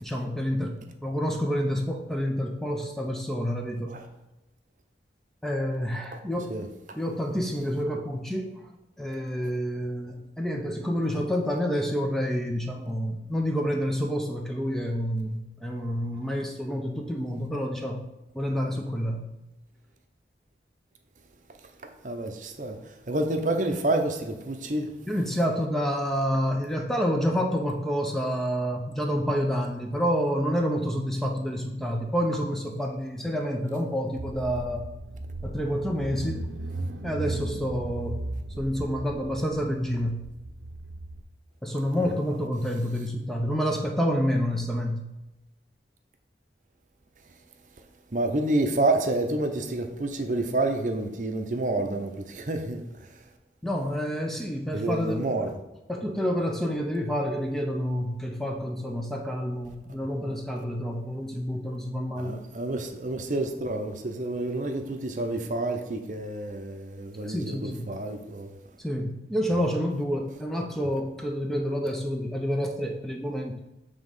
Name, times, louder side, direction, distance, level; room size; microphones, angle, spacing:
voice 1, 0.0-4.0 5.4-6.6 6.9-8.6 9.0-18.1 18.3-19.3 25.1-34.9 35.4-36.5 37.0-38.2 38.6-40.3 41.6-45.0 53.6-55.3 55.9-62.4 67.2-67.9 68.8-73.7, equal, ahead, 0.6 m, -28 dB
voice 2, 22.0-22.8 23.1-24.9 42.0-42.1 48.1-52.8 54.7-55.6 62.2-68.6, right 2 dB, 45° right, 0.6 m, -28 dB
Car / Engine, 34.2-41.2, right 2 dB, 85° right, 0.7 m, -36 dB
7.4 x 3.6 x 5.3 m
head